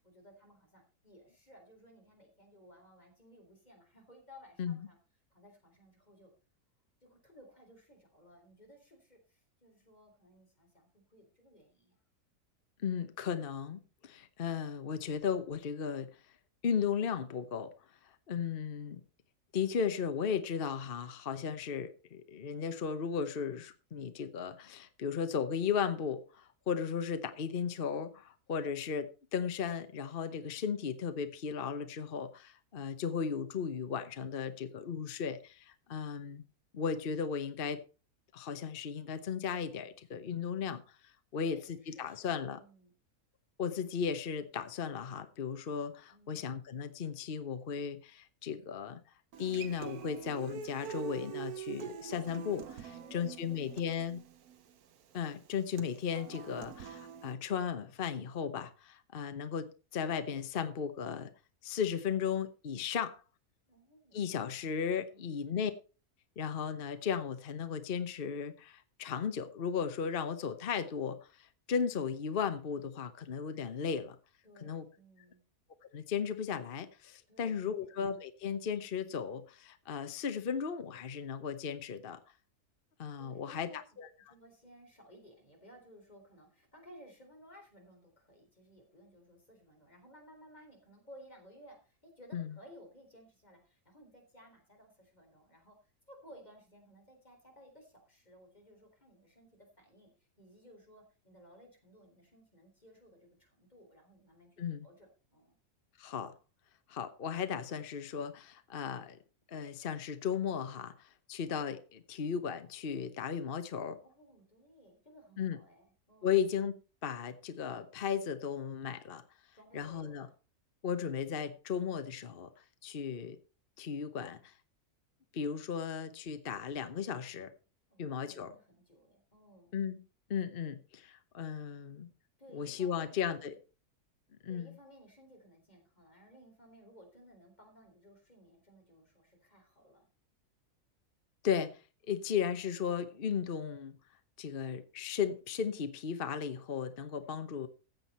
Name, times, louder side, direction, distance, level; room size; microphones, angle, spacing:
voice 1, 0.0-5.0 5.3-6.3 7.0-12.0 41.3-42.9 46.1-46.6 52.9-54.1 63.7-64.7 65.1-65.5 74.4-75.4 77.3-77.9 83.2-83.8 84.3-105.6 114.0-116.5 119.5-120.4 127.9-129.8 132.4-133.5 134.5-140.1, equal, 25° left, 4.0 m, -58 dB
voice 2, 12.8-16.1 16.6-17.7 18.3-19.0 19.5-36.4 36.7-37.8 38.3-40.8 41.3-42.6 43.6-49.0 49.4-54.2 55.1-61.3 61.6-63.2 64.1-65.7 66.4-74.2 74.6-74.9 75.9-82.2 83.0-83.7 84.0-84.1 92.3-92.5 104.6-104.9 106.0-106.3 106.9-109.2 109.5-114.0 115.4-115.6 116.2-116.7 117.0-119.2 119.7-120.3 120.8-122.5 122.8-123.4 123.8-124.5 125.3-127.5 128.0-128.5 129.7-130.0 130.3-132.1 132.5-133.5 134.4-134.7 141.4-141.8 142.1-144.0 144.4-147.7, left 7 dB, 45° left, 1.0 m, -35 dB
Human voice / Acoustic guitar, 49.3-57.3, right 9 dB, 75° right, 1.4 m, -45 dB
14.5 x 7.7 x 4.2 m
omnidirectional pair, 1.6 m